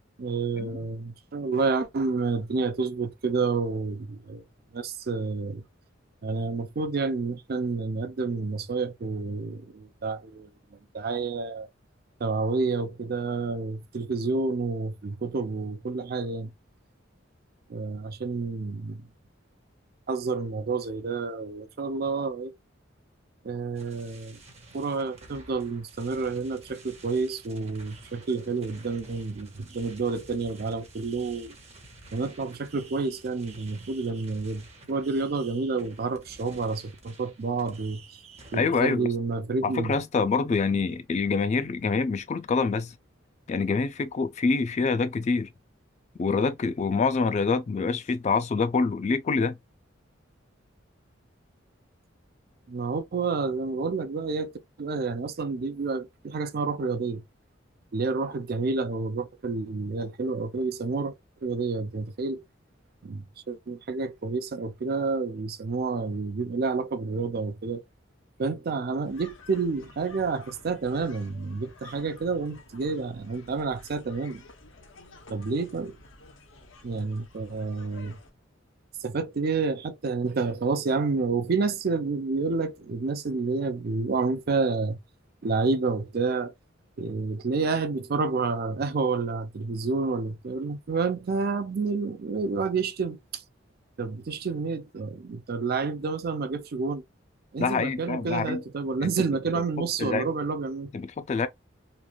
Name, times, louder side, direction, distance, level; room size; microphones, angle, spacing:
voice 1, 0.2-4.4 4.7-5.6 6.2-11.7 12.2-16.5 17.7-19.1 20.1-22.5 23.4-24.4 24.7-31.5 32.1-38.0 38.5-40.0 52.7-54.5 54.8-57.2 57.9-61.1 61.4-62.4 63.0-67.8 68.4-74.4 75.3-76.0 76.8-78.2 79.0-85.0 85.4-86.5 87.0-93.4 94.0-97.0 97.5-100.9, right 4 dB, 50° right, 0.5 m, -29 dB
Fireworks in Silo, 23.7-38.6, right 3 dB, 35° right, 0.8 m, -51 dB
voice 2, 38.5-39.1 39.6-42.9 43.5-45.5 46.2-49.6 97.6-98.6 99.0-99.1 100.0-100.3 100.9-101.5, left 4 dB, 35° left, 0.3 m, -26 dB
sound 1, 69.0-78.3, left 2 dB, 80° left, 0.8 m, -51 dB
3.1 x 2.5 x 2.2 m
head